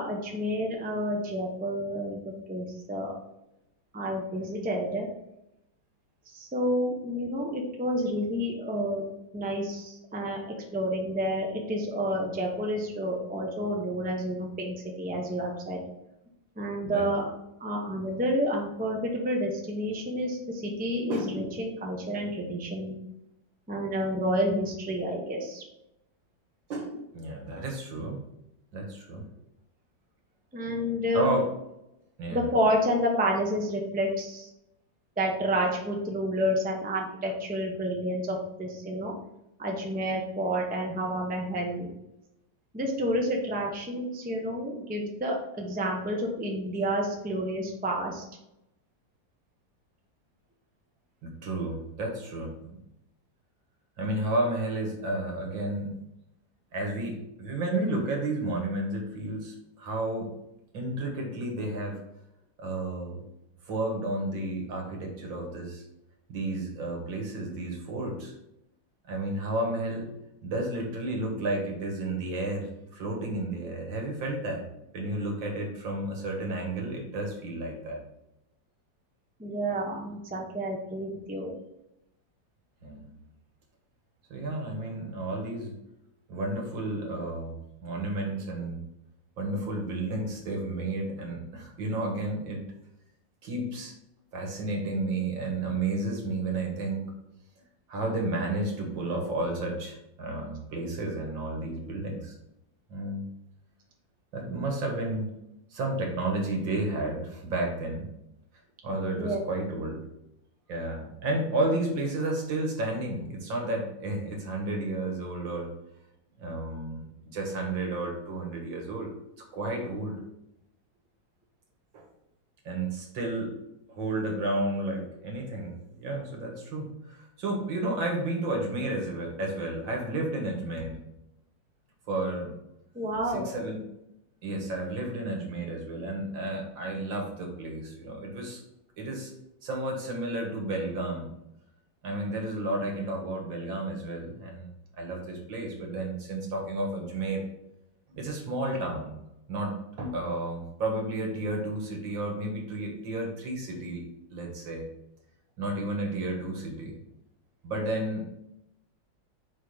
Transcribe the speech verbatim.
Ajmer, uh, Jaipur, the place uh, I visited. So, you know, it was really uh, nice uh, exploring there. It is uh, Jaipur is uh, also known as, you know, Pink City, as you have said. And Right. uh, uh, another unforgettable destination is the city is rich in culture and tradition and uh, royal history, I guess. Yeah, that is true. That's true. And uh, Oh, the yeah. forts and the palaces reflects that Rajput rulers and architectural brilliance of this, you know, Ajmer Fort and Hawa Mahal. This tourist attractions, you know, gives the examples of India's glorious past. True. That's true. I mean, Hawa Mahal is uh, again, as we when we look at these monuments, it feels how intricately they have uh, worked on the architecture of this these uh, places, these forts. I mean, Hawa Mahal does literally look like it is in the air, floating in the air. Have you felt that? When you look at it from a certain angle, it does feel like that. Yeah, exactly. I agree with you. Yeah. So yeah, I mean, all these wonderful uh, monuments and wonderful buildings they've made, and you know, again, it keeps fascinating me and amazes me when I think how they managed to pull off all such uh, places and all these buildings. Mm, that must have been some technology they had back then, although it was Yes, quite old. Yeah, and all these places are still standing. It's not that eh, it's one hundred years old or um, just one hundred or two hundred years old. It's quite old and still hold the ground like anything. Yeah, so that's true. So, you know, I've been to Ajmer as well. As well. I've lived in Ajmer for six, wow. seven. Yes, I've lived in Ajmer as well, and uh, I loved the place. You know, it was, it is somewhat similar to Belgaum. I mean, there is a lot I can talk about Belgaum as well, and I love this place. But then, since talking of Ajmer, it's a small town, not uh, probably a tier two city or maybe to tier three city, let's say, not even a tier two city. But then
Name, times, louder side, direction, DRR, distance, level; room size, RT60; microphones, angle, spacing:
voice 1, 0.0-3.1 3.9-5.1 6.3-9.1 9.3-10.4 10.7-15.8 16.6-17.2 17.6-23.0 23.7-25.6 30.5-31.4 32.3-34.5 35.2-39.1 39.6-41.9 42.7-48.2 79.4-81.6 109.1-109.4 132.9-133.5, equal, 10° right, 0 dB, 0.6 m, -29 dB
voice 2, 26.7-28.2 28.7-29.2 31.1-31.5 32.2-32.5 51.2-52.8 54.0-56.0 56.7-60.3 60.7-62.0 62.6-63.2 63.7-65.8 66.3-68.3 69.1-70.1 70.4-74.6 74.9-78.0 82.8-83.2 84.3-85.7 86.3-88.8 89.4-92.6 93.4-93.9 94.3-97.1 97.9-102.3 102.9-103.2 104.3-105.3 105.7-108.1 108.8-110.0 110.7-115.7 116.4-117.1 117.3-119.1 119.5-120.2 121.9-122.0 122.7-123.5 123.9-131.0 132.1-132.5 133.3-133.9 134.4-138.6 139.0-139.3 139.6-141.3 142.0-144.7 145.0-147.5 148.1-149.2 149.5-154.0 154.3-154.9 155.6-157.0 157.6-158.3, right 2 dB, 80° right, 0 dB, 2.2 m, -32 dB
5.3 x 5.0 x 4.1 m, 0.85 s
omnidirectional pair, 2.1 m